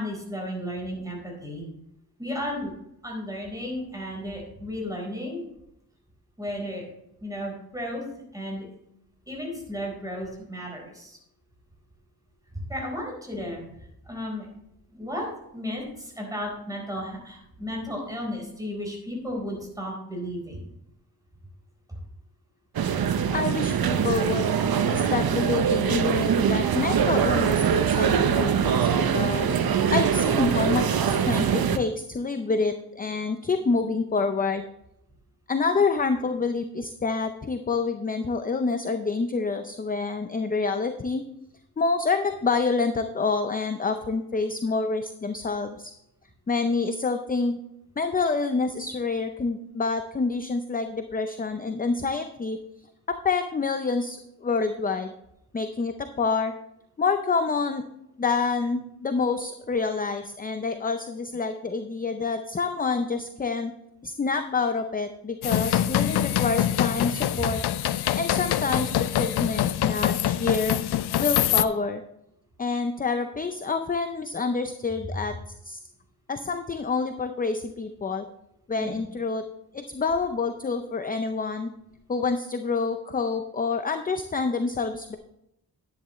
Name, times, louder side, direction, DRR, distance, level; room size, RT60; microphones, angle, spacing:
voice 1, 0.0-1.7 2.2-2.7 3.0-5.4 6.4-6.9 7.2-8.0 8.3-8.6 9.3-11.2 12.5-13.6 14.0-14.5 14.9-15.3 15.5-20.6 21.9-22.0 78.7-79.0, equal, 10° right, -1 dB, 4.2 m, -34 dB
sound 1, 22.7-31.8, right 7 dB, 70° right, 0.8 m, -23 dB
voice 2, 23.3-24.6 24.9-29.6 29.9-34.7 35.5-41.2 41.8-45.9 46.5-47.6 48.0-52.6 53.1-55.1 55.5-56.5 57.0-57.8 58.2-63.7 64.0-67.6 68.1-70.8 71.2-72.0 72.6-75.3 75.6-75.8 76.3-78.3 78.7-79.4 79.7-81.7 82.1-85.2, left 4 dB, 25° left, 8 dB, 0.6 m, -27 dB
sound 2, 65.4-71.6, left 11 dB, 85° left, 0.5 m, -25 dB
10.5 x 10.0 x 3.1 m, 0.81 s
wide cardioid pair, 110°, 38 cm